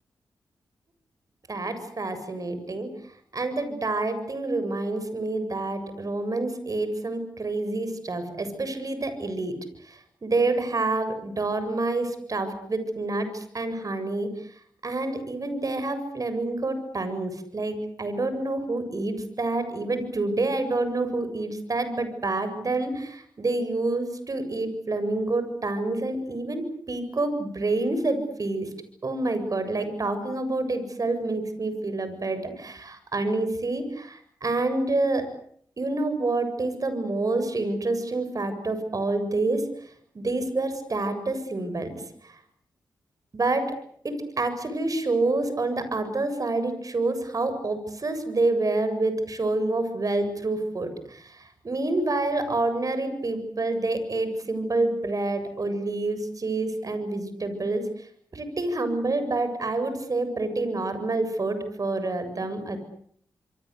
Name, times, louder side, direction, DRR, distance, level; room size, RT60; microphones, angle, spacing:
voice 1, 1.5-2.9 3.3-9.5 9.8-14.5 14.8-28.7 29.0-35.2 35.8-39.9 40.1-42.4 43.3-43.7 44.0-58.1 58.3-62.8, right 2 dB, 50° right, 10 dB, 7.6 m, -28 dB
25.5 x 25.5 x 8.4 m, 0.66 s
supercardioid pair, 45°, 8 cm